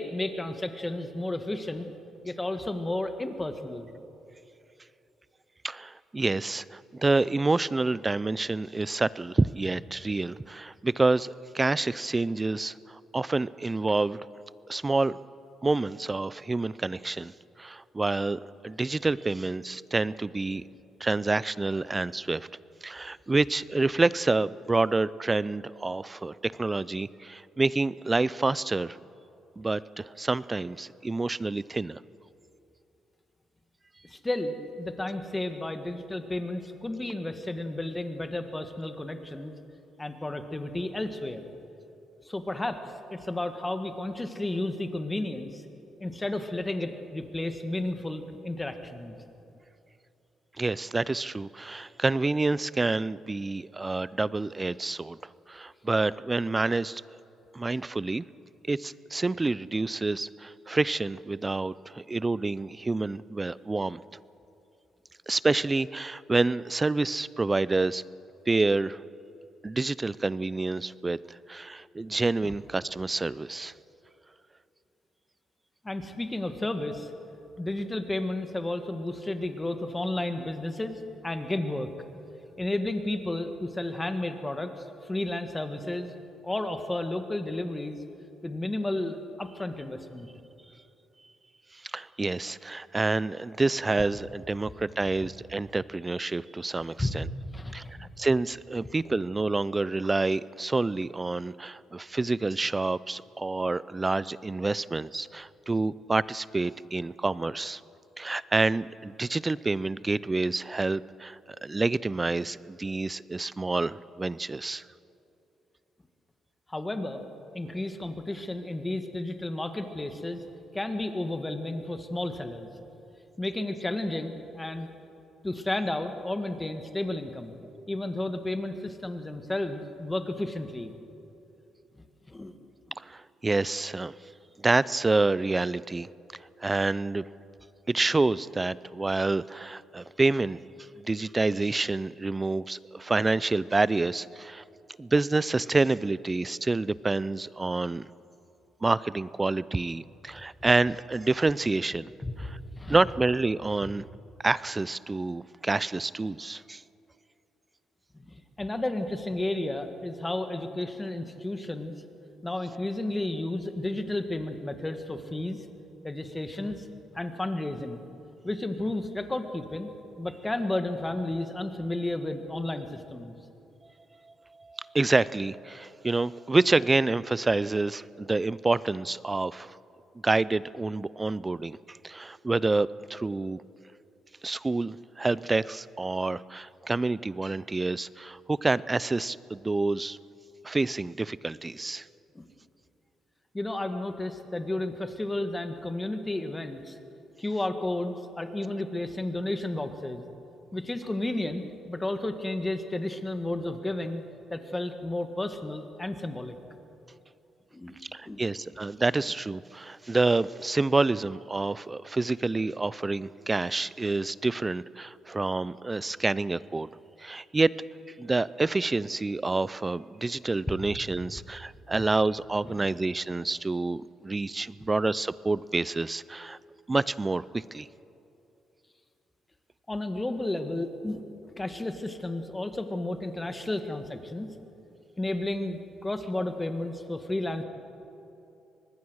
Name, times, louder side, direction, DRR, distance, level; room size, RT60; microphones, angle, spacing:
voice 1, 0.0-1.9 2.2-3.9 34.0-39.5 40.0-41.4 42.2-42.8 43.1-45.6 46.0-49.2 72.4-72.5 75.8-77.1 77.6-81.9 82.6-86.1 86.4-88.0 88.4-90.3 97.0-97.1 97.5-98.1 116.7-117.2 117.5-120.4 120.7-122.7 123.4-124.9 125.4-127.6 127.9-130.9 132.0-132.5 152.2-153.0 153.8-153.9 158.1-158.2 158.6-161.9 162.4-165.6 166.0-166.9 167.1-168.0 168.4-169.9 170.2-173.3 192.3-192.5 193.5-197.0 197.4-200.2 200.7-204.2 204.5-206.6 207.7-207.9 208.2-208.4 222.8-222.9 229.9-234.5 235.2-237.6, left 2 dB, 15° left, 7 dB, 1.9 m, -32 dB
voice 2, 5.6-14.2 14.7-15.2 15.6-17.3 17.6-20.6 21.0-22.5 22.8-29.0 29.6-32.0 50.6-55.2 55.5-57.0 57.5-58.3 58.7-64.0 65.3-68.0 68.5-69.0 69.6-73.7 91.7-97.3 97.7-107.8 108.2-114.8 133.0-134.1 134.6-136.1 136.6-137.2 137.9-144.6 145.0-148.1 148.8-152.1 152.4-152.6 152.9-154.1 154.4-156.8 174.6-179.8 180.2-183.6 184.4-190.2 190.6-192.1 208.0-216.9 217.2-217.7 218.2-226.6 226.9-227.9, right 3 dB, 20° right, 19 dB, 0.5 m, -28 dB
24.5 x 20.0 x 6.4 m, 2.8 s
cardioid pair, 90°, 0 cm